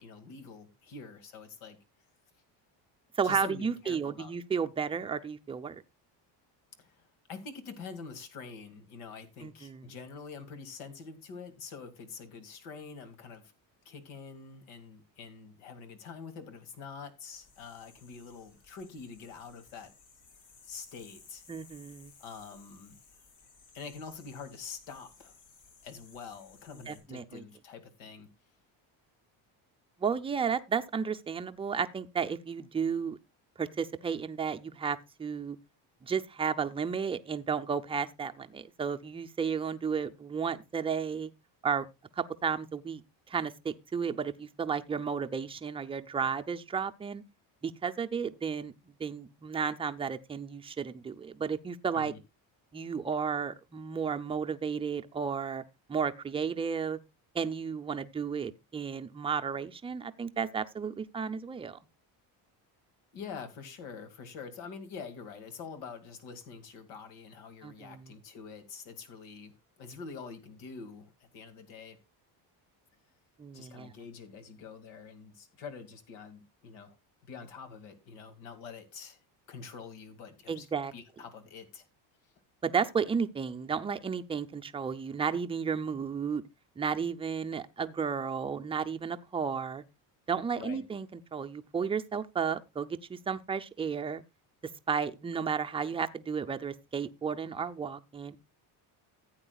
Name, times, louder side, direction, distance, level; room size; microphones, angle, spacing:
voice 1, 0.0-1.8 3.2-4.3 6.8-7.0 7.3-13.4 13.9-19.9 20.6-21.4 22.2-23.0 23.7-25.3 25.8-28.3 51.9-52.2 63.1-72.0 73.5-77.0 77.2-79.2 79.5-80.7 80.9-81.8 90.6-90.8, left 5 dB, 90° left, 2.3 m, -46 dB
voice 2, 3.2-5.8 9.4-9.9 21.5-22.1 26.9-27.4 30.0-33.2 33.6-35.6 36.0-41.3 41.6-41.9 42.2-43.0 43.3-47.2 47.6-48.7 49.0-52.1 52.7-55.6 55.9-57.0 57.3-61.8 67.6-68.1 73.4-73.9 80.5-80.9 82.6-86.4 86.8-89.8 90.3-94.2 94.9-98.4, right 6 dB, 15° right, 0.4 m, -33 dB
sound 1, 17.3-27.0, left 5 dB, 70° left, 5.5 m, -59 dB
15.0 x 8.9 x 2.3 m
cardioid pair, 145°, 47 cm